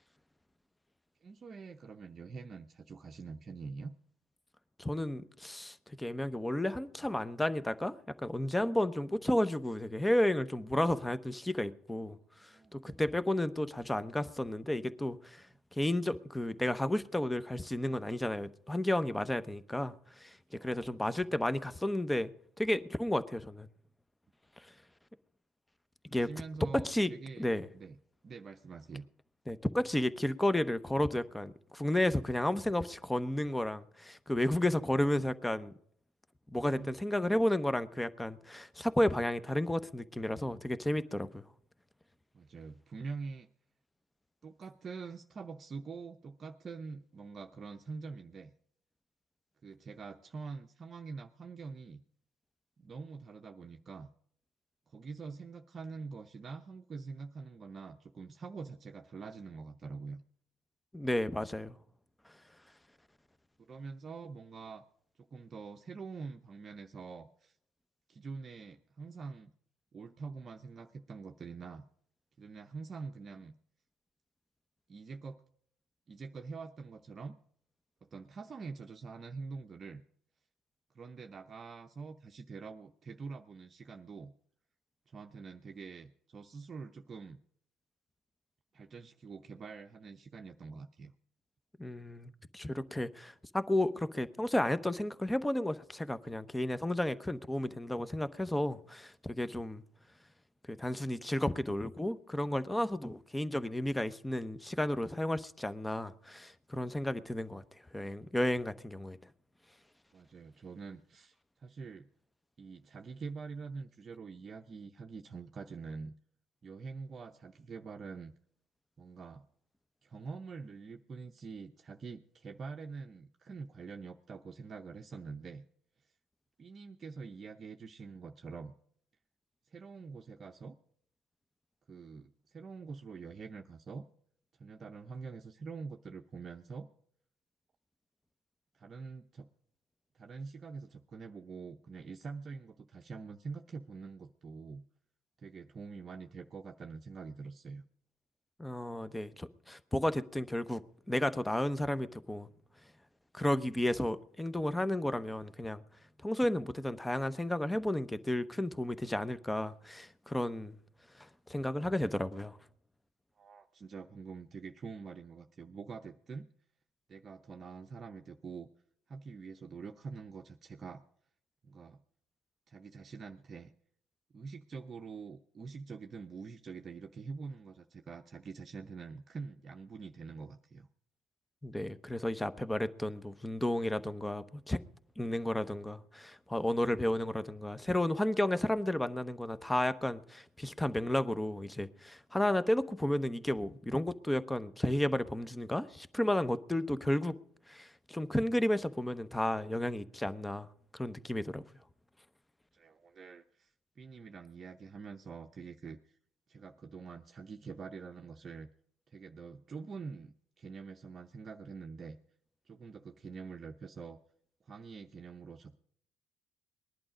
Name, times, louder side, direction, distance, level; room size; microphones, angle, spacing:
voice 1, 1.2-3.9 12.5-13.0 20.5-20.9 26.1-27.5 27.7-28.0 28.2-29.1 36.5-37.0 42.3-43.5 44.4-48.5 49.6-52.0 52.8-54.1 54.9-60.2 63.6-64.8 65.3-67.6 68.1-69.5 69.9-71.9 72.4-73.5 74.9-75.4 76.1-77.4 78.0-80.0 80.9-84.3 85.1-87.4 88.7-91.1 110.1-112.1 112.6-116.2 116.6-118.3 119.0-119.5 120.0-125.7 126.6-128.7 129.7-130.7 131.9-134.1 134.6-136.9 138.7-139.5 140.1-144.8 145.4-147.8 163.4-166.5 167.1-168.7 169.1-171.0 171.6-172.0 172.7-173.7 174.3-180.9 202.7-206.2 206.5-208.7 209.1-212.2 212.7-214.2 214.6-215.8, right 5 dB, 45° right, 0.7 m, -45 dB
voice 2, 4.8-12.2 12.4-15.4 15.7-22.3 22.6-23.7 26.1-26.3 26.7-27.1 27.4-27.7 29.5-35.7 36.5-41.4 60.9-61.8 91.8-99.8 100.7-107.6 107.9-109.2 148.6-152.5 153.3-155.8 156.2-160.8 161.5-162.6 181.6-184.8 185.2-197.4 197.7-200.7 200.9-201.6, left 1 dB, 10° left, 1.0 m, -32 dB
20.0 x 11.0 x 5.1 m
hypercardioid pair, 55°, 0 cm